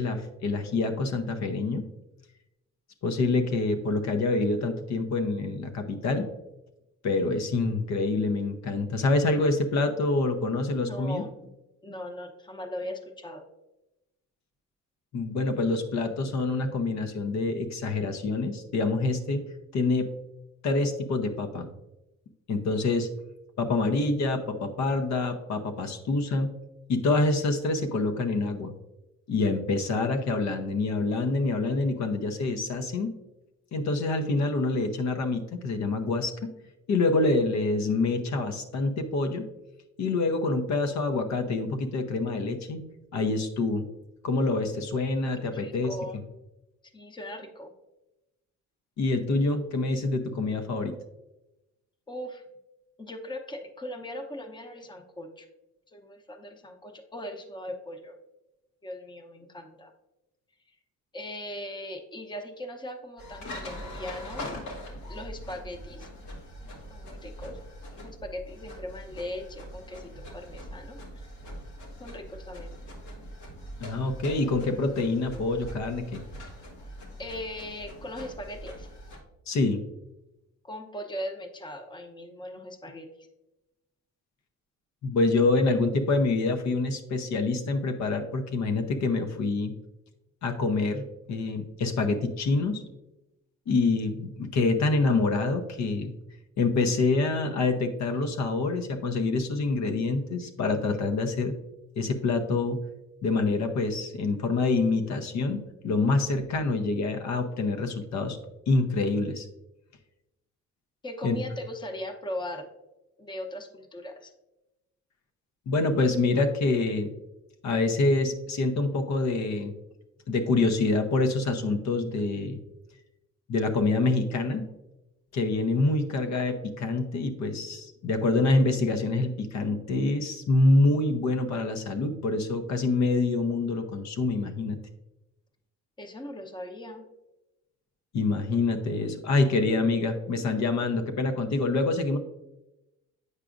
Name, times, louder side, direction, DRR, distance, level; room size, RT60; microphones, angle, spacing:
voice 1, 0.0-1.9 3.0-6.3 7.0-11.2 15.1-19.4 19.7-20.1 20.6-21.7 22.5-23.1 23.6-26.5 26.9-28.7 29.3-33.1 33.7-36.3 36.9-39.4 40.0-42.8 43.1-43.9 44.2-45.9 49.0-50.9 73.8-76.2 79.5-79.8 85.0-89.7 90.4-92.8 93.7-96.2 96.6-101.5 102.0-102.8 103.2-108.4 108.7-109.5 111.2-111.4 115.7-117.1 117.6-119.7 120.3-122.6 123.5-124.6 125.3-134.8 138.1-142.2, left 3 dB, 65° left, 6 dB, 0.7 m, -26 dB
voice 2, 10.8-11.3 11.8-13.4 45.4-46.2 46.9-47.7 52.1-52.4 53.0-55.5 55.9-58.1 58.8-59.9 61.1-64.6 65.1-66.1 66.9-67.6 67.9-71.3 72.0-72.7 77.2-78.9 80.6-83.3 111.0-112.7 113.2-114.3 136.0-137.0, left 1 dB, 15° left, 5 dB, 0.7 m, -39 dB
sound 1, 63.2-79.2, equal, 80° left, 1.4 m, -42 dB
8.2 x 4.8 x 2.5 m, 0.96 s
cardioid pair, 90°, 30 cm